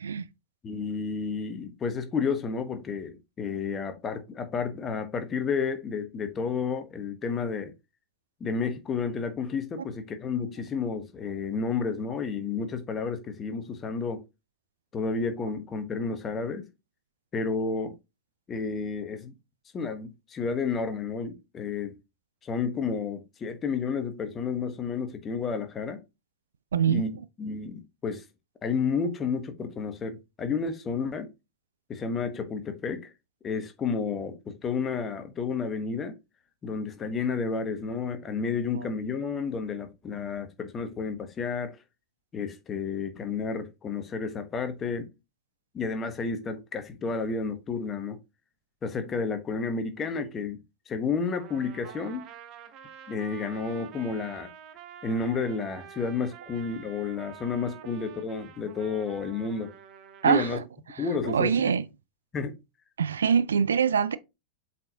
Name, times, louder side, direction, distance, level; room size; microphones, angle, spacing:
voice 1, 0.6-7.7 8.4-14.2 14.9-16.7 17.3-17.9 18.5-19.3 19.7-22.0 22.4-26.0 26.9-27.1 27.4-28.2 28.6-31.3 31.9-33.1 33.4-36.2 36.6-41.8 42.3-45.1 45.7-48.2 48.8-50.6 50.9-52.2 53.1-54.5 55.0-59.7 60.2-60.6 61.0-61.7 62.3-62.6, left 5 dB, 25° left, 1.1 m, -31 dB
voice 2, 26.7-27.0 60.2-60.6 61.3-61.8 63.0-64.2, right 7 dB, 70° right, 0.4 m, -24 dB
Trumpet, 51.4-60.4, right 9 dB, 40° right, 0.9 m, -48 dB
7.5 x 4.4 x 2.8 m
figure-of-eight pair, 90°, 0 cm